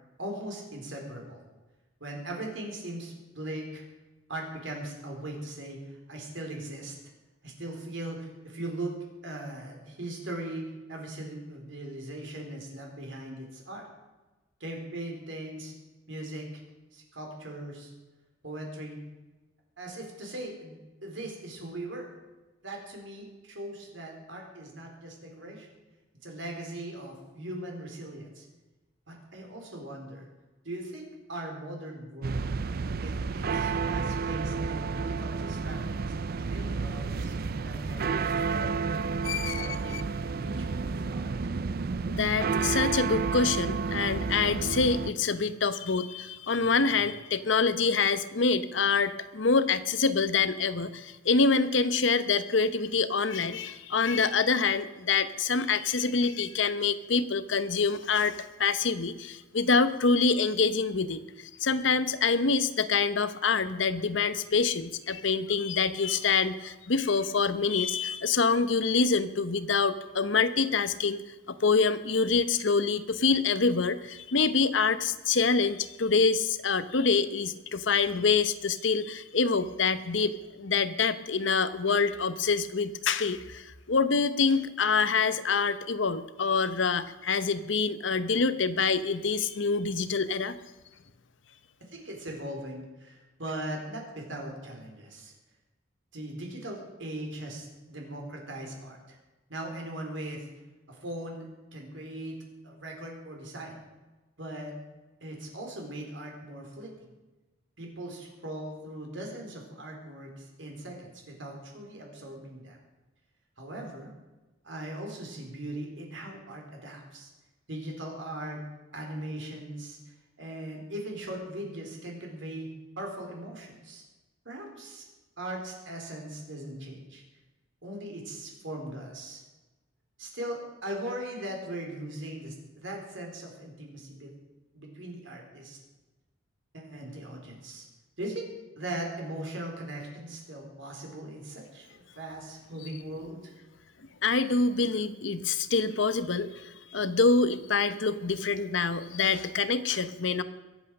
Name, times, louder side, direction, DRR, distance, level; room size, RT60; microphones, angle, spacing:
voice 1, 0.2-1.4 2.0-3.8 4.3-6.9 7.4-9.0 9.2-10.6 10.9-13.8 14.6-15.7 16.1-16.6 16.9-17.9 18.4-19.0 19.8-22.1 22.6-25.7 26.2-28.5 29.1-30.3 30.6-32.5 33.0-36.0 36.5-37.3 37.6-38.8 39.3-40.0 40.2-41.3 91.9-95.3 96.1-99.2 99.5-100.5 100.9-101.5 101.7-102.3 102.6-103.8 104.4-104.7 105.2-106.9 107.8-112.8 113.6-114.1 114.6-117.3 117.7-118.6 118.9-122.7 123.0-124.0 124.4-125.0 125.4-127.2 127.8-129.4 130.2-134.3 134.7-135.8 136.7-137.9 138.2-138.5 138.8-143.5, right 1 dB, 70° right, 1 dB, 4.3 m, -39 dB
sound 1, 32.2-45.1, right 4 dB, 50° right, 0.5 m, -31 dB
voice 2, 39.2-40.0 42.1-71.2 71.5-90.6 144.2-150.4, left 4 dB, 70° left, 13 dB, 0.9 m, -26 dB
22.0 x 8.3 x 6.6 m, 1.1 s
head